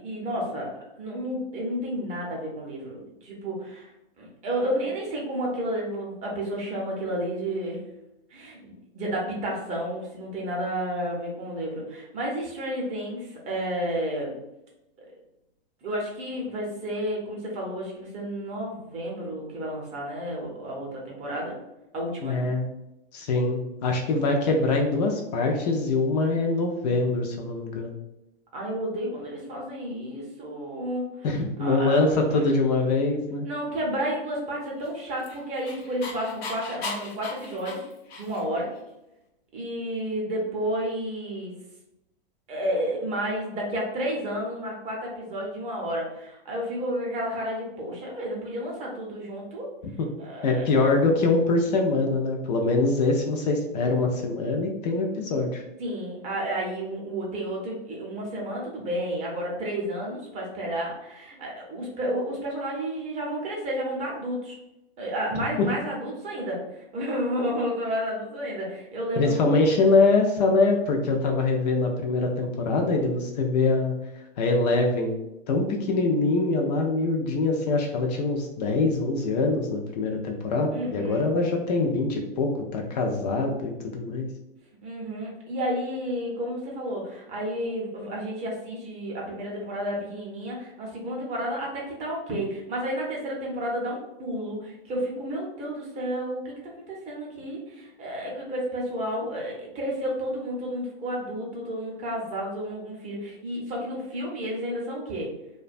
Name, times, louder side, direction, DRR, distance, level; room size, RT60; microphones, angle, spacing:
voice 1, 0.0-3.9 4.2-7.8 8.3-14.3 15.0-15.1 15.8-21.6 21.9-22.5 28.5-31.1 31.6-32.0 32.3-32.4 33.4-37.8 38.2-38.7 39.5-41.5 42.5-49.7 50.2-50.7 55.8-64.6 65.0-66.6 66.9-69.5 80.7-81.3 84.8-105.3, equal, 25° right, -2 dB, 0.6 m, -31 dB
voice 2, 22.2-22.7 23.1-27.9 31.2-33.5 50.0-50.1 50.4-55.6 65.6-65.7 69.2-75.2 75.5-84.3, left 3 dB, 45° left, 2 dB, 0.4 m, -24 dB
Dog, 34.8-38.6, left 3 dB, 85° left, 0.7 m, -37 dB
2.4 x 2.2 x 2.4 m, 0.90 s
hypercardioid pair, 130°, 30 cm